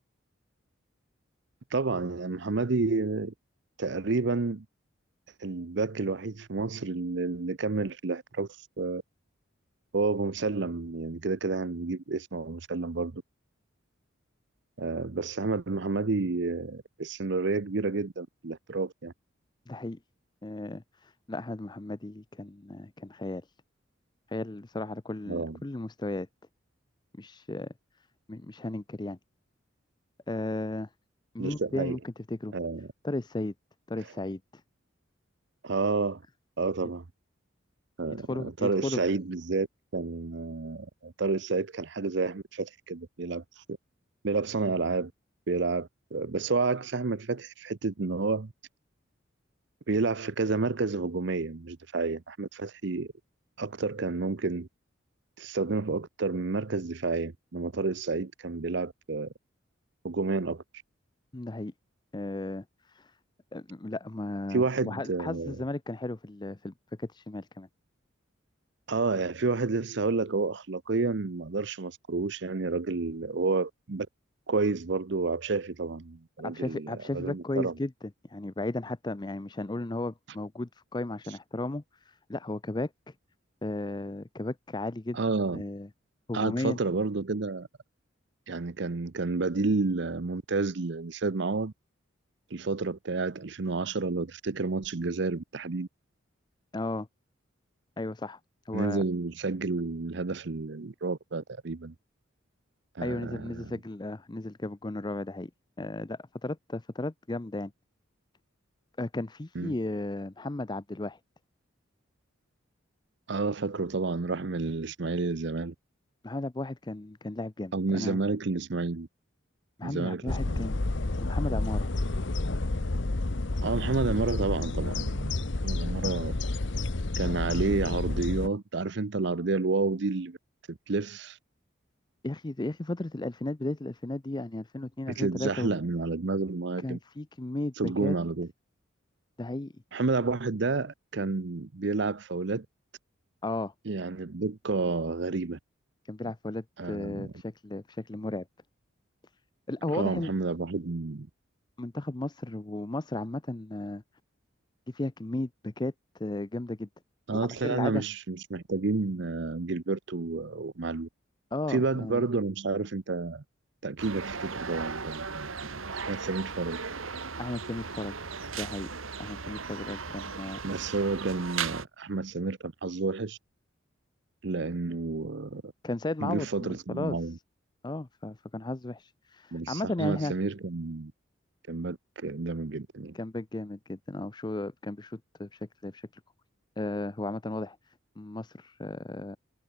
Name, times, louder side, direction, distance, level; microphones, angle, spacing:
voice 1, 1.7-3.3 3.8-4.6 5.4-9.0 9.9-13.2 14.8-19.1 25.3-25.6 31.4-32.0 32.5-32.9 35.6-36.2 36.6-37.0 38.0-39.7 39.9-43.6 44.2-45.1 45.5-48.5 49.9-53.1 53.6-54.7 55.4-59.3 60.0-60.6 64.5-65.6 68.9-74.1 74.5-77.7 85.1-85.6 86.3-87.7 88.5-91.7 92.5-95.9 98.7-101.9 102.9-103.7 109.5-109.8 113.3-115.7 117.7-119.1 119.8-120.7 123.6-126.3 127.2-130.4 130.7-131.4 135.1-137.0 137.8-138.5 139.9-142.7 143.9-145.6 146.8-147.3 149.9-151.3 157.3-161.1 161.7-163.4 163.8-166.8 170.6-173.4 174.4-175.7 176.2-177.4 179.5-181.1 181.7-183.1, right 3 dB, 60° right, 0.7 m, -30 dB
voice 2, 19.7-20.0 20.4-23.5 24.3-26.3 27.2-27.7 28.3-29.2 30.3-30.9 31.3-32.5 33.0-33.5 33.9-34.6 38.3-39.0 61.3-61.7 62.1-63.1 63.5-67.7 76.4-77.9 78.3-83.1 83.6-85.2 85.5-85.9 86.3-86.8 96.7-97.1 98.0-98.4 98.7-99.0 103.0-105.5 105.8-107.7 109.0-111.2 116.2-118.2 119.8-121.9 132.2-135.7 136.8-138.1 139.4-139.8 143.4-143.7 146.0-148.4 149.7-150.3 151.8-154.0 154.9-156.9 157.3-158.0 161.5-162.3 167.4-168.1 168.6-168.9 169.2-170.6 175.8-177.2 177.8-180.3 183.1-186.1 186.8-189.4, left 2 dB, 20° left, 0.5 m, -35 dB
sound 1, 120.3-128.5, left 2 dB, 65° left, 1.1 m, -30 dB
sound 2, 164.0-171.8, right 5 dB, 90° right, 1.8 m, -37 dB
head